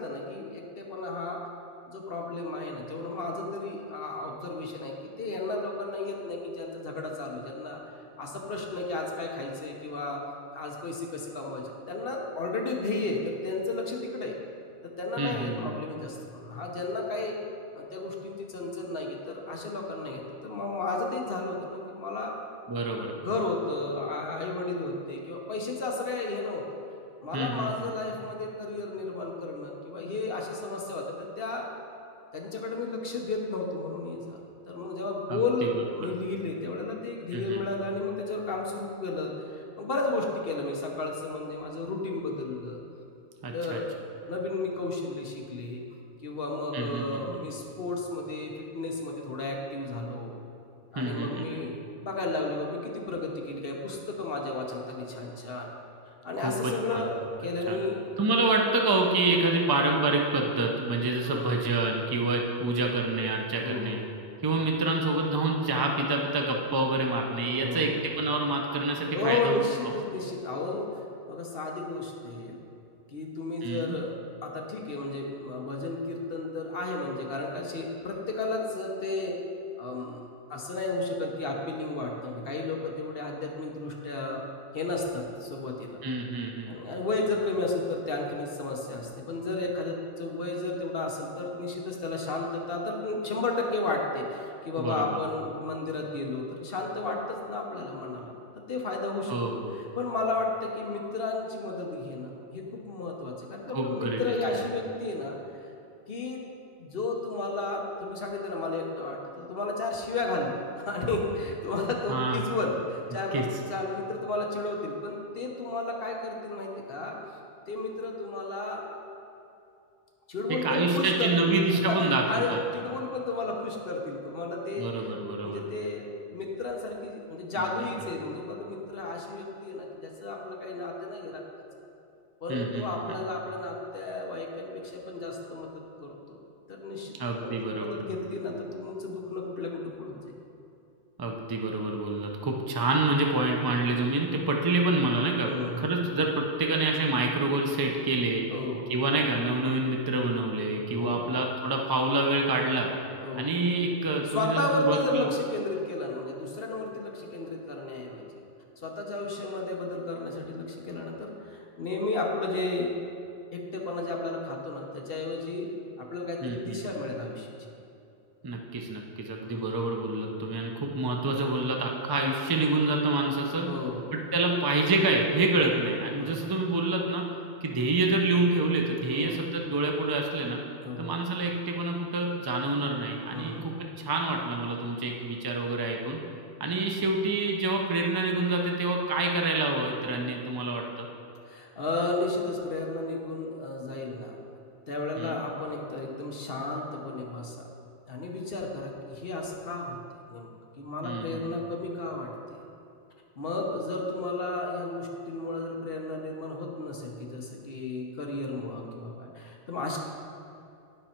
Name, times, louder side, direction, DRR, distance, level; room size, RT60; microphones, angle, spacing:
voice 1, 0.0-1.4 1.9-7.8 8.2-10.2 10.5-14.4 14.8-17.4 17.7-22.4 22.9-26.6 27.2-31.7 32.3-34.4 34.7-42.8 43.5-43.9 44.3-45.8 46.2-50.4 50.9-55.7 56.2-58.0 61.2-61.6 63.6-64.0 67.6-68.1 69.1-71.0 71.3-72.6 73.1-74.1 74.4-79.4 79.8-80.2 80.5-84.4 84.7-86.0 86.6-105.4 106.1-106.5 106.8-117.4 117.7-118.8 120.3-125.1 125.4-131.4 132.4-136.4 136.7-140.2 145.4-145.9 148.5-148.9 151.0-151.3 153.2-153.5 154.2-158.2 158.8-162.9 163.5-165.7 166.0-167.5 169.4-169.7 173.7-174.0 176.1-176.5 179.1-179.4 180.8-181.1 183.3-183.8 191.5-194.3 194.9-197.7 198.1-200.0 200.3-200.5 200.8-202.6 203.4-210.0, left 3 dB, 55° left, 0 dB, 1.1 m, -33 dB
voice 2, 15.2-15.8 22.7-23.1 27.3-27.9 35.3-35.7 36.0-36.1 37.3-37.6 43.4-43.8 46.7-47.4 51.0-51.5 56.4-57.1 57.7-57.8 58.2-64.0 64.4-69.9 73.6-74.0 86.0-86.8 94.8-95.2 99.3-99.7 103.7-104.2 104.5-104.6 112.1-112.4 113.3-113.4 120.6-122.6 124.8-125.6 127.6-127.7 132.5-133.2 137.2-138.0 141.2-145.5 145.8-148.4 148.9-152.9 153.4-155.3 166.4-166.8 168.4-173.7 174.1-177.2 177.6-180.6 181.0-186.2 186.6-191.1 195.2-195.4 201.0-201.4, right 2 dB, 35° right, 1 dB, 0.3 m, -27 dB
8.7 x 5.4 x 4.4 m, 2.6 s
omnidirectional pair, 1.2 m